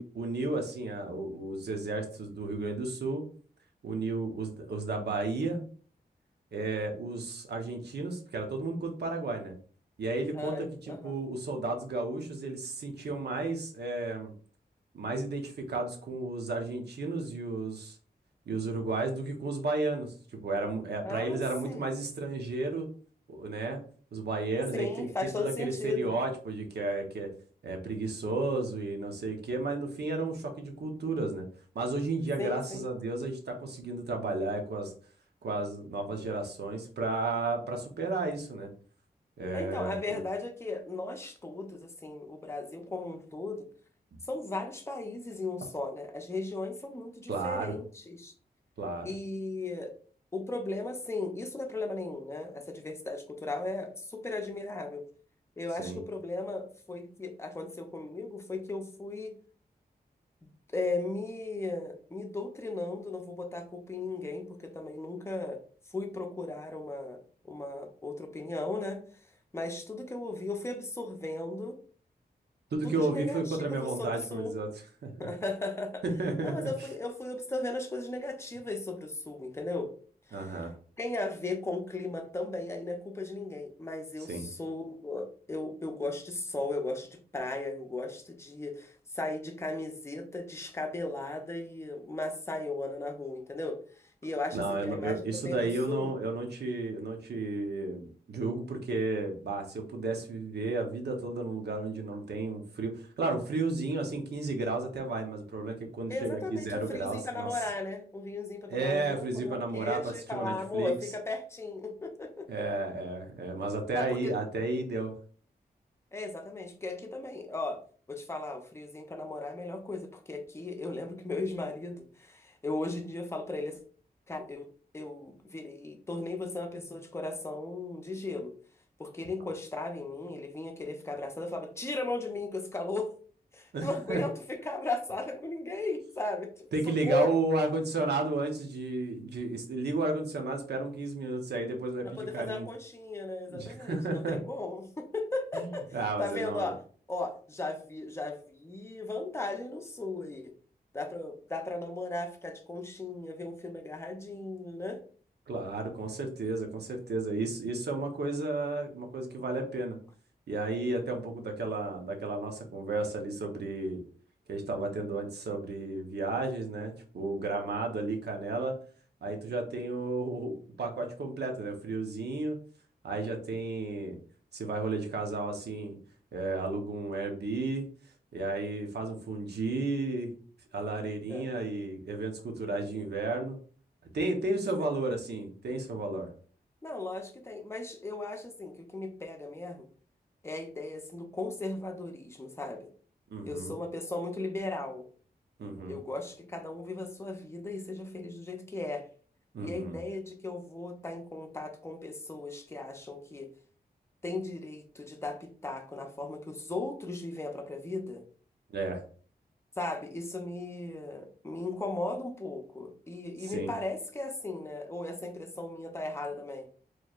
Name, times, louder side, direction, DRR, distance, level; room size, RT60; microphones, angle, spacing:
voice 1, 0.0-3.2 3.8-5.6 6.5-9.5 10.0-14.3 14.9-18.0 18.5-22.9 23.3-23.8 24.1-27.3 27.6-31.4 31.7-34.9 35.4-38.7 39.4-40.2 47.3-47.7 48.8-49.1 55.8-56.0 72.7-74.7 75.0-75.3 76.0-76.7 80.3-80.7 84.3-84.4 94.5-107.5 108.7-110.9 112.5-115.1 133.7-134.2 136.7-142.7 143.5-144.4 145.5-146.7 155.5-160.0 160.5-164.0 164.5-168.7 169.2-172.6 173.0-174.2 174.5-175.9 176.3-177.9 178.3-180.3 180.7-183.6 184.1-186.3 193.3-193.7 195.6-196.0 199.5-200.0 208.7-209.0 213.4-213.7, right 2 dB, 80° right, 3 dB, 0.8 m, -33 dB
voice 2, 10.3-11.2 21.0-21.8 24.7-26.1 32.4-32.8 39.5-43.7 44.2-48.3 49.0-49.9 50.3-55.0 55.6-59.3 60.7-65.6 65.9-69.3 69.5-71.8 72.8-74.5 75.2-76.0 76.4-79.9 80.3-80.6 81.0-95.2 95.4-96.1 106.1-112.6 113.9-114.3 116.1-117.8 118.1-123.8 124.3-124.7 124.9-128.5 129.0-133.1 133.5-137.3 142.0-145.9 146.2-146.8 147.1-150.5 150.9-155.0 181.3-181.5 184.8-184.9 186.8-189.9 190.4-192.9 193.4-195.0 195.9-199.0 199.6-203.5 204.2-208.2 209.8-216.7, left 2 dB, 15° left, 4 dB, 0.6 m, -36 dB
4.5 x 3.1 x 2.4 m, 0.43 s
wide cardioid pair, 170°, 17 cm